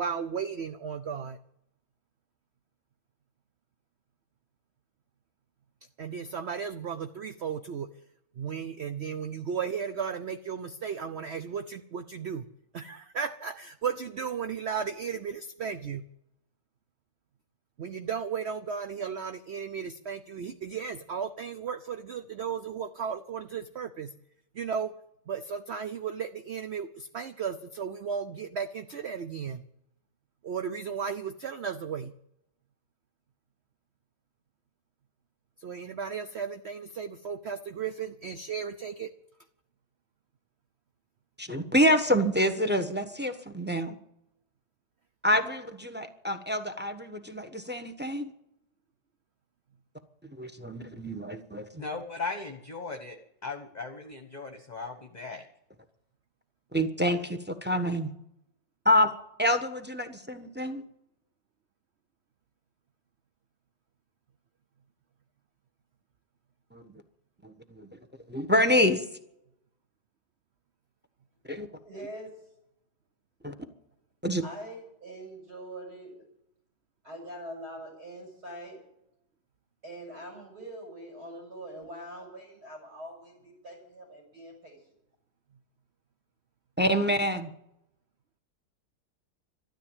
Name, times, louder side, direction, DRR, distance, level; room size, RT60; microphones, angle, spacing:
voice 1, 0.0-1.4 6.0-7.9 8.4-12.5 12.7-16.0 17.8-24.1 24.5-25.0 25.3-29.6 30.4-32.1 35.6-39.1, right 6 dB, 55° right, 9 dB, 0.8 m, -35 dB
voice 2, 41.4-44.0 45.2-48.3 50.3-51.8 56.7-58.1 58.8-59.1 59.4-60.8 66.7-67.0 67.4-67.9 68.3-69.0 71.5-71.7 73.4-73.5 74.2-74.4 86.8-87.5, equal, 10° right, 8 dB, 1.0 m, -27 dB
voice 3, 51.8-53.2 53.4-55.4, left 4 dB, 30° left, 5 dB, 1.2 m, -37 dB
voice 4, 71.7-72.3 74.4-76.2 77.0-78.8 79.8-84.8, right 1 dB, 85° right, -1 dB, 6.6 m, -43 dB
13.0 x 12.0 x 9.0 m, 0.78 s
omnidirectional pair, 1.7 m